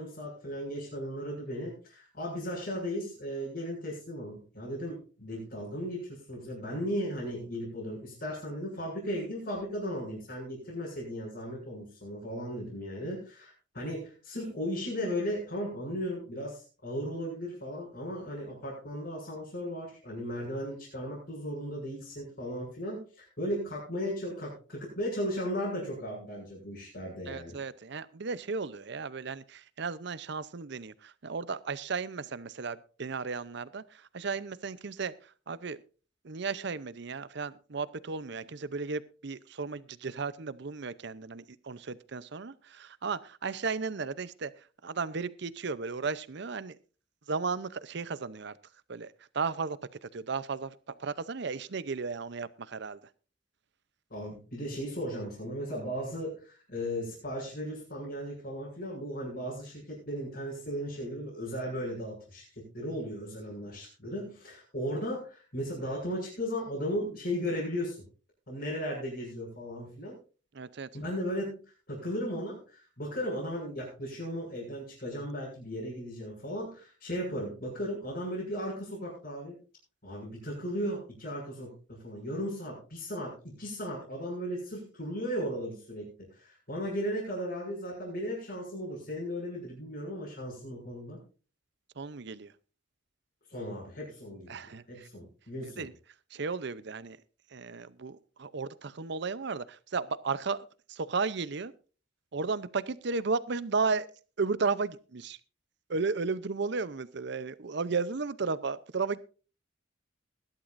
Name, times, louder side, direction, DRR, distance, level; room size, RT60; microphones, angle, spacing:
voice 1, 0.0-27.6 54.1-68.0 68.5-70.1 70.9-71.6 71.9-79.5 80.0-91.2 93.5-95.9, equal, 55° left, -6 dB, 6.7 m, -36 dB
voice 2, 27.3-35.8 36.2-44.5 44.8-46.8 47.3-48.6 48.9-53.0 70.5-70.9 92.0-92.5 94.5-95.1 95.8-95.9 96.3-97.2 97.5-101.7 102.3-104.1 104.4-105.4 105.9-109.2, right 4 dB, 60° right, 16 dB, 0.7 m, -34 dB
20.0 x 12.0 x 2.6 m, 0.35 s
head